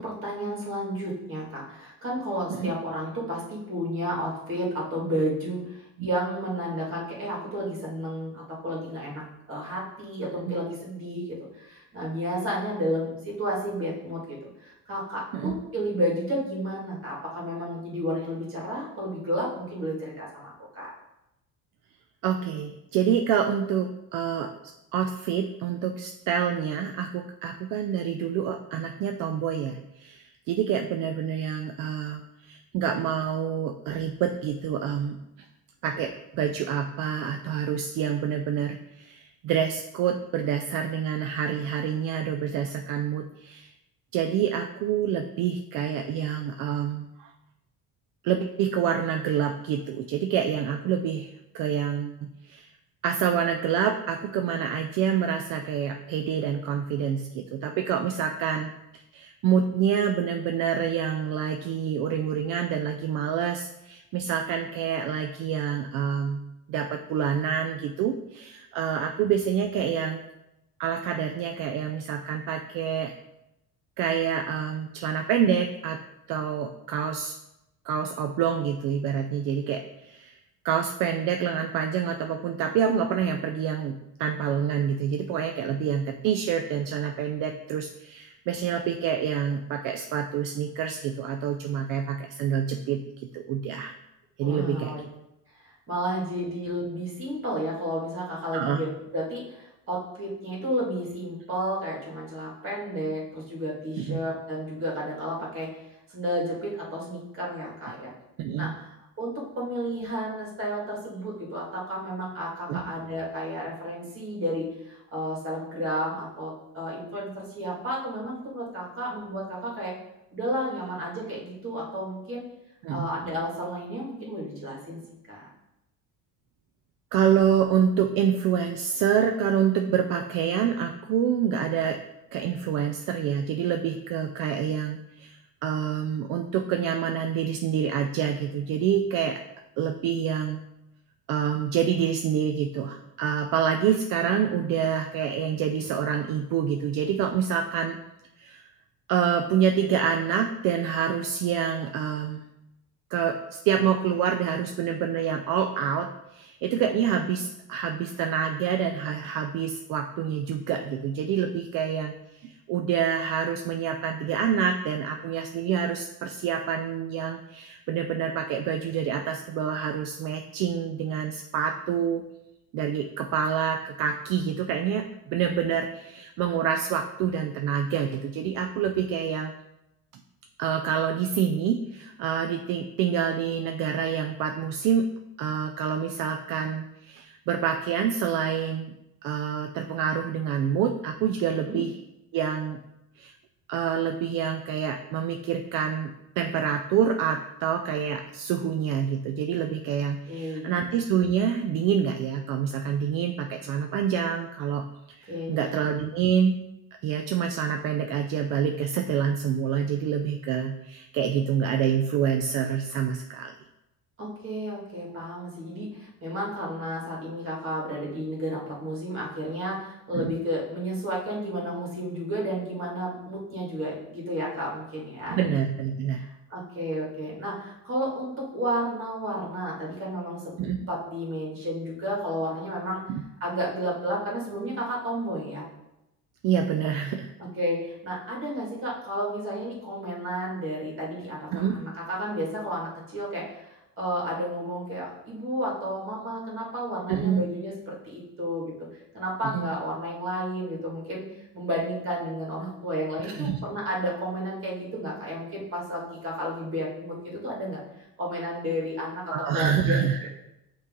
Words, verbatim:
Pertanyaan selanjutnya, Kak, kan kalau Mhm. setiap orang tuh pasti punya outfit atau baju yang menandakan kayak, "Eh, aku tuh lagi seneng," atau, "Aku lagi nggak enak, eee, hati," atau mungkin lagi sedih gitu. Nah, biasanya dalam situasi bad mood gitu, Kakak tuh Mhm. pilih bajunya gimana, Kak? Apakah memang jadi warnanya lebih cerah atau lebih gelap? Mungkin boleh cerita sama aku, Kak. Oke, jadi kalau untuk, eee, outfit, untuk style-nya, aku aku kan dari dulu o anaknya tomboy ya. Jadi kayak bener-bener yang, eee, nggak mau ribet gitu, mmm, pakai baju apa, atau harus yang bener-bener dress code berdasar dengan hari-harinya atau berdasarkan mood. Jadi aku lebih kayak yang, mmm, lebih ke warna gelap gitu. Jadi kayak yang aku lebih ke yang asal warna gelap, aku ke mana aja merasa kayak pede dan confidence gitu. Tapi kalau misalkan mood-nya bener-bener yang lagi uring-uringan dan lagi males, misalkan kayak lagi yang, mmm, dapat bulanan gitu, eee, aku biasanya kayak yang ala kadarnya, kayak yang misalkan pakai kayak, mmm, celana pendek atau kaos kaos oblong gitu ibaratnya. Jadi kayak kaos pendek lengan panjang atau apapun, tapi aku nggak pernah yang pergi yang tanpa lengan gitu. Jadi pokoknya kayak lebih yang ke T-shirt dan celana pendek, terus biasanya lebih kayak yang pakai sepatu sneakers gitu atau cuma kayak pakai sandal jepit gitu, udah. Jadi lebih kayak Wah, gitu. malah jadi lebih simpel ya kalau misalnya Kakak lagi Heeh, bad mood, berarti outfit-nya itu lebih simpel kayak cuman celana pendek, terus juga mhm, T-shirt dan juga kadang kala pakai sendal jepit atau sneaker ya, Kak, ya. Nah, mhm, untuk pemilihan style tersebut gitu, ataukah memang, ah, Kakak mhm. ada kayak referensi dari, eee, selebgram atau, eee, influencer siapa atau memang itu menurut Kakak membuat Kakak kayak, "Udahlah nyaman aja kayak gitu," atau mungkin, eee, ada alasan lainnya mungkin boleh dijelasin sih, Kak? Kalau untuk influencer, kalau untuk berpakaian aku nggak ada ke influencer ya, jadi lebih ke kayak yang Mmm, untuk kenyamanan diri sendiri aja gitu. Jadi kayak lebih yang, mmm, jadi diri sendiri gitu. Apalagi sekarang udah kayak yang jadi seorang ibu gitu. Jadi kalau misalkan, eee, punya tiga anak dan harus yang, mmm, ke setiap mau keluar dan harus bener-bener yang all out, itu kayaknya habis habis tenaga dan ha habis waktunya juga gitu. Jadi lebih kayak udah harus menyiapkan tiga anak dan akunya sendiri harus persiapan yang benar-benar pakai baju dari atas ke bawah harus matching dengan sepatu, dari kepala ke kaki gitu kayaknya benar-benar menguras waktu dan tenaga gitu. Jadi aku lebih kayak yang, eee, kalau di sini, eee, di ting tinggal di negara yang empat musim, eee, kalau misalkan berpakaian selain, eee, terpengaruh dengan mood, aku juga Mhm. lebih yang Eee, lebih yang kayak memikirkan temperatur atau kayak suhunya gitu. Jadi lebih kayak yang, Oke nanti suhunya dingin nggak ya? Kalau misalkan dingin pakai celana panjang, kalau oke. nggak terlalu dingin, ya cuma celana pendek aja balik ke setelan semula. Jadi lebih ke kayak gitu, nggak ada influencer sama sekali. Oke oke, paham sih. Jadi memang karena saat ini Kakak berada di negara empat musim, akhirnya lebih Mhm, ke menyesuaikan gimana musim juga dan gimana mood-nya juga gitu ya, Kak, mungkin ya? bener bener bener. Oke oke. Nah, kalau untuk warna-warna, tadi kan memang Mhm, sempat di-mention juga kalau warnanya memang mhm. agak gelap-gelap karena sebelumnya Kakak tomboy ya? Iya bener. Oke. Nah, ada nggak sih, Kak, kalau misalnya nih komenan dari tadi nih, apakah Mhm, anak Kakak kan biasa kalau anak kecil kayak, eee, ada ngomong kayak, "Ibu atau Mama, kenapa warnanya mhm, bajunya seperti itu?" Gitu. "Kenapa mhm. nggak warna yang lain?" Gitu. Mungkin membandingkan dengan orang tua yang lain tuh pernah ada komenan kayak gitu nggak, Kak? Yang mungkin pas lagi Kakak lagi bad mood gitu tuh ada nggak komenan dari anak atau keluarga gitu?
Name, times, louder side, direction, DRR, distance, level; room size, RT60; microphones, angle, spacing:
voice 1, 0.0-9.2 9.5-20.9 94.4-95.0 95.6-105.7 106.1-108.1 108.6-119.9 120.3-122.4 122.9-125.0 125.3-125.5 191.6-191.8 200.3-200.7 205.3-205.7 214.2-225.4 226.1-233.0 233.4-235.6 237.4-248.9 249.1-257.8 258.2-260.0, equal, 40° right, -3 dB, 2.0 m, -32 dB
voice 2, 22.2-35.2 35.8-43.7 44.1-47.3 48.2-51.3 51.5-52.7 53.0-66.4 66.7-70.2 70.8-73.1 74.0-76.0 76.3-77.3 77.9-80.4 80.6-93.0 93.3-93.9 94.4-94.9 98.5-98.8 104.0-104.2 108.4-108.7 112.7-112.8 122.8-123.1 127.1-132.0 132.3-139.4 139.8-140.6 141.3-148.0 148.4-148.7 149.1-152.4 153.1-172.2 172.7-179.5 180.6-185.1 185.4-188.9 189.2-191.9 192.3-192.8 193.2-193.3 193.7-204.8 205.1-206.6 207.0-213.5 220.1-220.3 225.3-226.2 230.6-230.8 233.1-233.2 236.4-237.3 241.5-241.8 247.1-247.4 249.5-249.7 253.2-253.6 259.3-260.3, right 8 dB, 70° right, 5 dB, 0.5 m, -27 dB
8.2 x 3.2 x 3.6 m, 0.89 s
cardioid pair, 145°, 34 cm